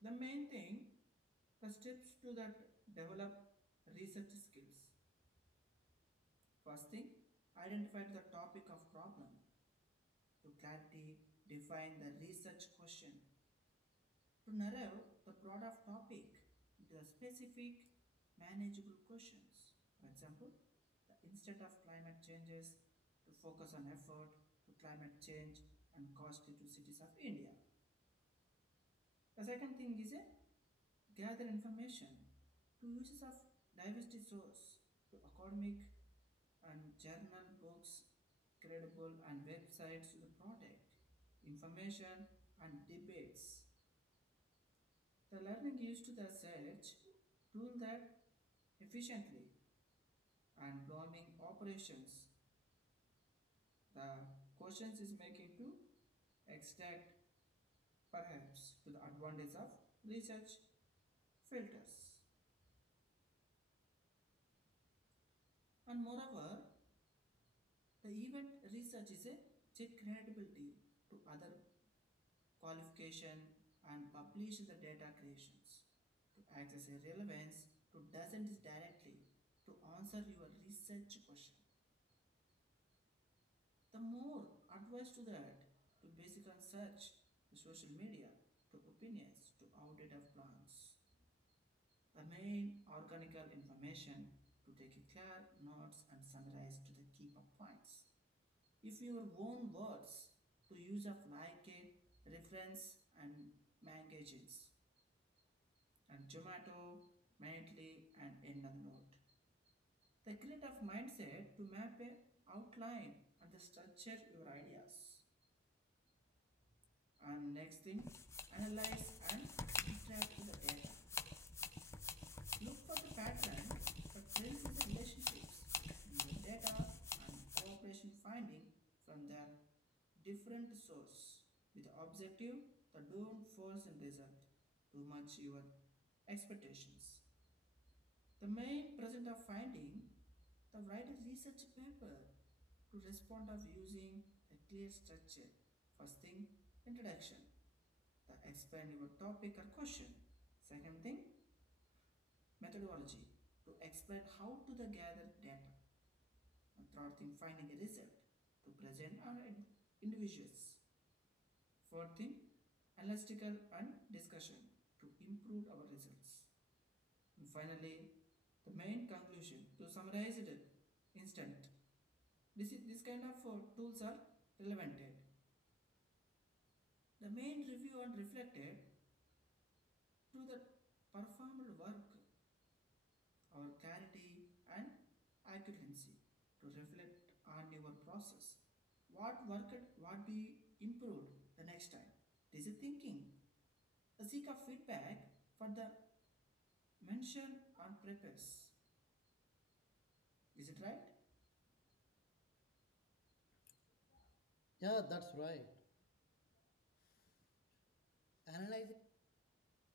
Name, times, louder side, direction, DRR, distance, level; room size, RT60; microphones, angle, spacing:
voice 1, 0.0-1.0 1.6-3.5 3.9-4.9 6.7-7.2 7.5-9.4 10.4-13.3 14.5-16.4 16.8-17.9 18.4-19.7 20.0-20.6 21.1-22.8 23.3-24.4 24.7-25.6 25.9-27.6 29.4-30.4 31.1-32.3 32.8-34.8 35.1-35.9 36.6-38.0 38.6-41.0 41.4-42.3 42.6-43.6 45.3-47.2 47.5-48.2 48.8-49.5 50.6-52.5 53.9-55.9 56.5-57.1 58.1-60.6 61.5-62.2 65.9-66.8 68.0-70.8 71.1-71.7 72.6-75.8 76.3-79.3 79.7-81.5 83.9-87.2 87.5-88.4 88.7-90.9 92.1-98.0 98.8-100.3 100.6-102.0 102.3-104.7 106.1-107.1 107.4-109.2 110.2-115.2 117.2-118.2 118.5-121.0 122.6-125.7 126.0-128.7 129.1-129.6 130.2-131.4 131.7-134.5 134.9-135.9 136.3-137.2 138.4-140.2 140.7-142.4 142.9-145.5 146.0-146.5 146.9-147.5 148.3-150.2 150.6-151.3 152.6-153.3 153.7-155.8 156.8-158.2 158.6-160.8 161.9-162.5 163.0-166.5 167.4-168.1 168.6-170.8 171.1-171.8 172.6-174.3 174.6-175.4 177.2-179.0 180.3-180.8 181.1-182.3 183.5-185.1 185.4-186.2 186.6-188.6 189.1-192.1 192.5-193.5 194.2-196.0 197.0-198.7 200.5-201.1, right 1 dB, 30° right, 6 dB, 2.1 m, -53 dB
sound 1, 118.0-127.8, left 3 dB, 15° left, 0.9 m, -47 dB
voice 2, 204.8-205.7 208.5-208.9, left 2 dB, 50° left, 10 dB, 1.2 m, -44 dB
18.5 x 17.5 x 4.0 m, 0.63 s
head